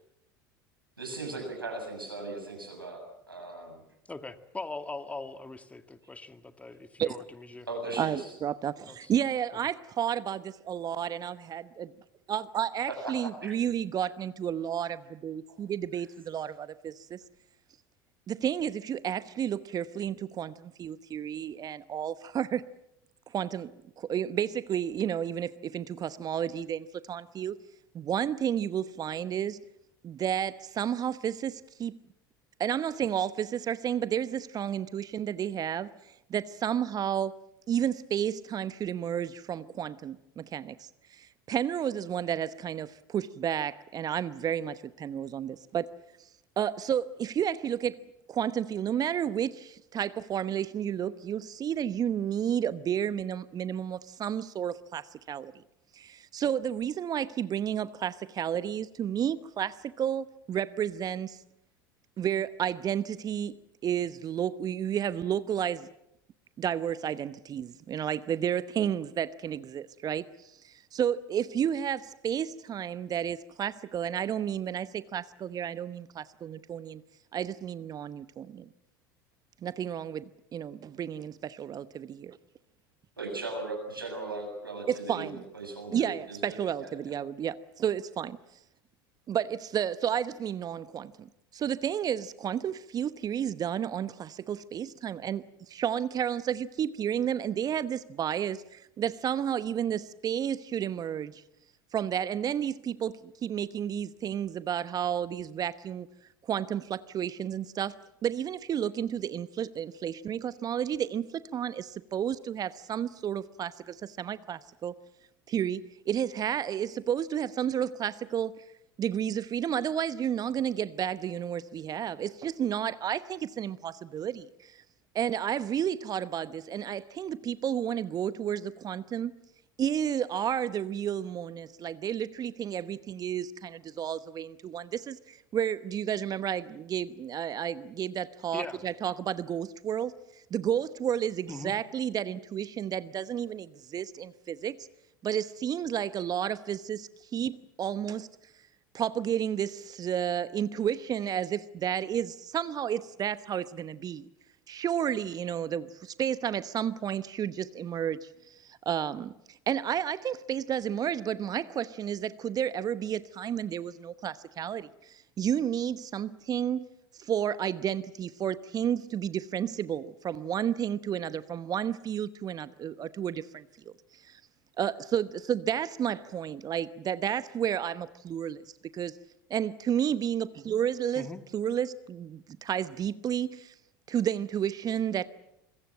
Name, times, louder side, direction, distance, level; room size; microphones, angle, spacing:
voice 1, 1.0-3.8 7.7-8.3 12.9-13.6 15.5-15.6 83.2-86.9, right 3 dB, 90° right, 7.2 m, -38 dB
voice 2, 4.1-8.0 8.9-9.1 138.5-138.8 141.5-141.8 181.2-181.4, left 3 dB, 10° left, 2.0 m, -41 dB
voice 3, 8.0-11.9 12.3-17.2 18.3-22.7 23.3-23.7 24.0-27.6 27.9-29.6 30.0-32.0 32.6-37.4 37.7-45.9 46.6-48.0 48.3-55.5 55.9-61.4 62.2-63.6 63.8-65.9 66.6-70.3 70.6-77.0 77.3-78.7 79.6-82.4 84.9-85.4 85.9-88.4 89.3-91.3 91.5-101.4 101.9-106.1 106.5-114.9 115.5-118.6 119.0-124.8 125.1-129.3 129.8-140.1 140.5-144.8 145.2-148.3 148.9-154.3 154.7-166.9 167.2-173.7 174.1-174.4 174.8-178.6 178.9-179.2 179.5-181.3 181.5-183.7 184.1-185.3, right 9 dB, 35° right, 1.0 m, -31 dB
25.5 x 22.5 x 7.7 m
figure-of-eight pair, 75°, 11 cm